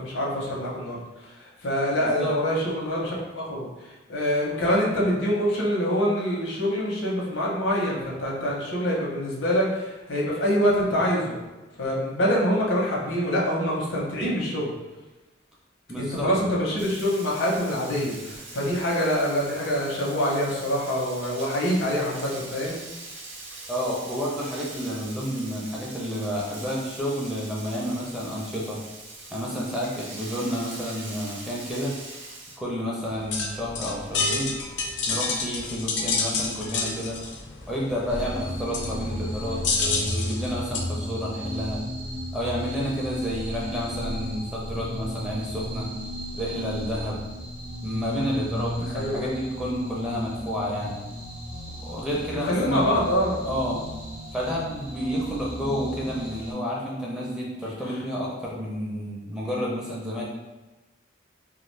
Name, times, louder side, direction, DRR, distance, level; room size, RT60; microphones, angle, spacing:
voice 1, 0.0-11.4 11.8-14.7 16.0-22.8 48.9-49.3 52.3-53.4 57.9-58.0, equal, 85° left, -4 dB, 0.9 m, -25 dB
voice 2, 2.0-2.3 15.9-16.3 23.7-28.8 29.3-31.9 32.6-34.5 35.1-37.2 37.7-41.8 42.3-45.9 46.3-47.2 47.8-51.0 51.8-53.0 53.4-53.8 54.3-60.2, equal, 5° right, -5 dB, 0.5 m, -30 dB
Frying (food), 16.8-32.6, right 2 dB, 75° right, 0.6 m, -42 dB
sound 1, 33.0-40.8, left 4 dB, 65° left, 0.5 m, -29 dB
sound 2, 38.1-56.5, equal, 35° right, 0.8 m, -35 dB
2.4 x 2.4 x 3.2 m, 1.1 s
head